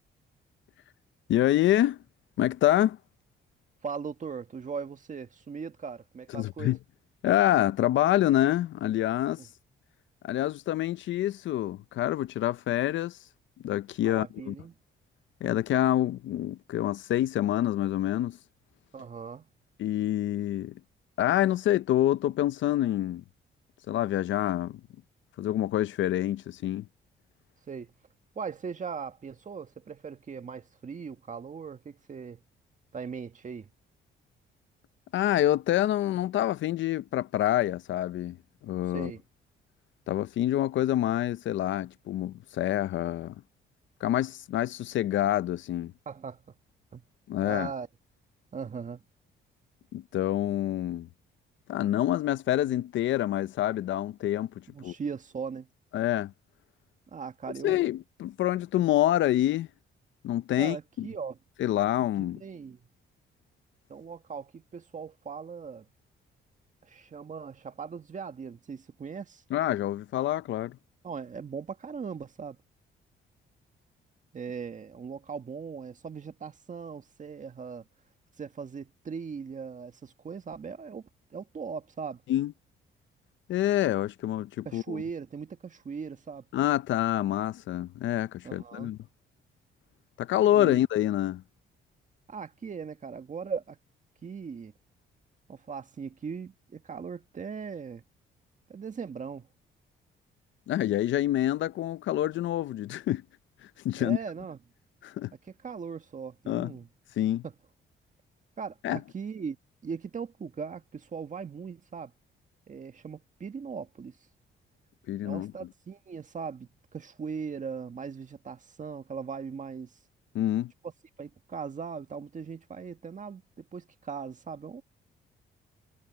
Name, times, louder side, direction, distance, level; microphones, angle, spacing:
voice 1, 1.3-2.0 2.4-3.0 6.3-6.8 7.2-9.4 10.2-13.2 13.6-14.5 15.4-18.4 19.8-20.8 21.2-23.2 23.9-24.8 25.4-26.9 35.1-38.4 38.6-39.1 40.1-43.3 44.0-45.9 47.3-47.7 49.9-51.1 51.7-54.9 55.9-56.3 57.6-59.7 60.2-61.1 61.6-62.4 69.5-70.8 82.3-82.5 83.5-85.0 86.5-89.0 90.2-91.4 100.7-103.2 103.8-104.2 105.0-105.3 106.5-106.7 107.2-107.4 108.8-109.0 115.1-115.5 120.3-120.7, left 13 dB, 70° left, 0.7 m, -27 dB
voice 2, 3.8-6.7 9.4-9.5 14.0-14.8 18.9-19.5 27.7-27.9 28.4-32.4 32.9-33.7 38.9-39.2 46.1-46.5 46.9-47.0 47.4-47.9 48.5-49.0 54.7-55.7 57.1-57.8 60.6-61.4 62.2-62.9 63.9-65.9 66.8-69.4 71.0-72.6 74.3-77.9 78.4-82.2 84.7-86.5 88.4-88.9 90.5-90.8 92.3-93.8 94.2-94.7 95.5-98.0 98.7-99.5 104.0-104.6 105.6-106.9 107.4-107.5 108.6-109.6 109.8-112.1 112.7-114.2 115.2-120.0 120.8-120.9 121.2-124.8, right 6 dB, 40° right, 1.8 m, -39 dB
cardioid pair, 90°, 20 cm